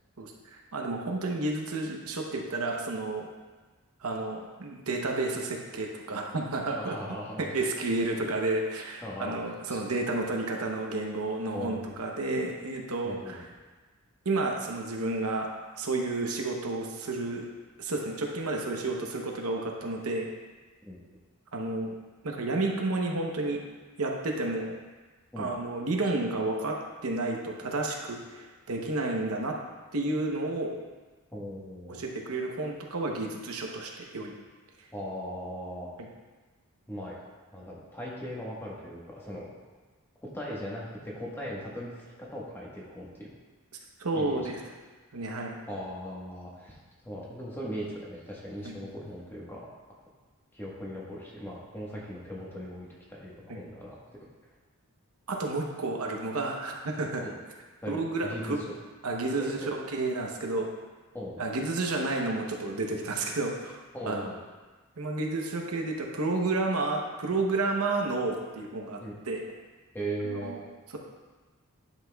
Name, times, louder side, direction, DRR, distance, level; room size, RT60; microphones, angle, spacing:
voice 1, 0.2-3.3 4.0-7.0 7.4-13.5 14.2-17.5 17.8-20.3 21.5-21.9 22.2-23.6 24.0-24.8 25.4-29.6 29.9-30.7 31.9-34.3 44.0-44.6 45.1-45.6 48.6-48.8 53.5-53.6 55.3-57.2 57.9-58.6 59.0-60.7 61.4-64.3 65.0-69.0 69.3-69.4 70.2-70.6, right 2 dB, 80° right, 1 dB, 0.9 m, -31 dB
voice 2, 6.8-7.5 9.0-9.4 9.7-9.8 11.4-12.0 13.0-13.4 20.8-21.0 25.3-25.5 31.3-32.0 34.9-35.9 36.9-37.2 37.5-39.5 40.3-41.9 42.2-43.3 44.1-44.5 45.7-46.8 47.0-49.7 50.5-54.0 57.2-57.4 57.8-58.6 59.4-59.7 61.1-61.4 63.9-64.4 69.0-69.2 69.9-70.6, equal, 10° left, -5 dB, 1.2 m, -38 dB
10.5 x 5.9 x 2.3 m, 1.3 s
head